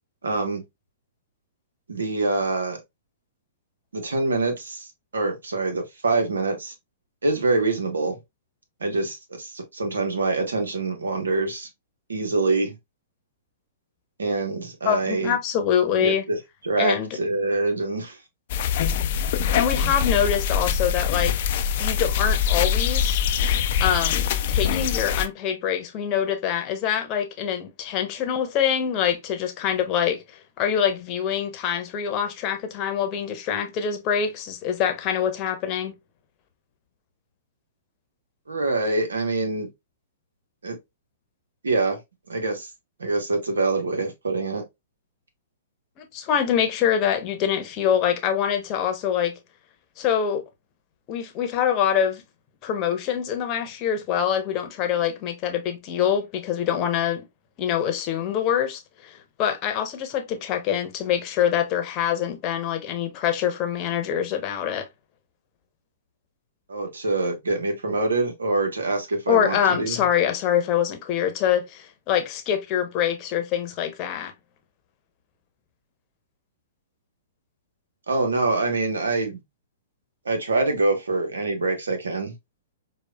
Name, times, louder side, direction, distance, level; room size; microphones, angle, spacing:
voice 1, 0.2-0.6 1.9-2.8 3.9-6.7 7.2-8.2 8.8-11.7 12.1-12.8 14.2-15.4 16.0-16.4 16.6-18.2 38.5-39.7 40.6-40.8 41.6-42.0 42.3-42.7 43.0-44.6 66.7-70.0 78.1-79.4 80.2-82.3, right 3 dB, 85° right, 1.0 m, -25 dB
voice 2, 14.8-16.2 16.8-17.1 19.6-21.3 21.8-23.2 23.8-30.2 30.6-35.9 46.0-49.3 50.0-50.4 51.1-52.2 52.6-57.2 57.6-64.9 69.3-74.3, left 9 dB, 35° left, 0.8 m, -25 dB
sound 1, 18.5-25.3, left 8 dB, 55° left, 0.4 m, -23 dB
4.7 x 2.4 x 2.2 m
hypercardioid pair, 120°, 0 cm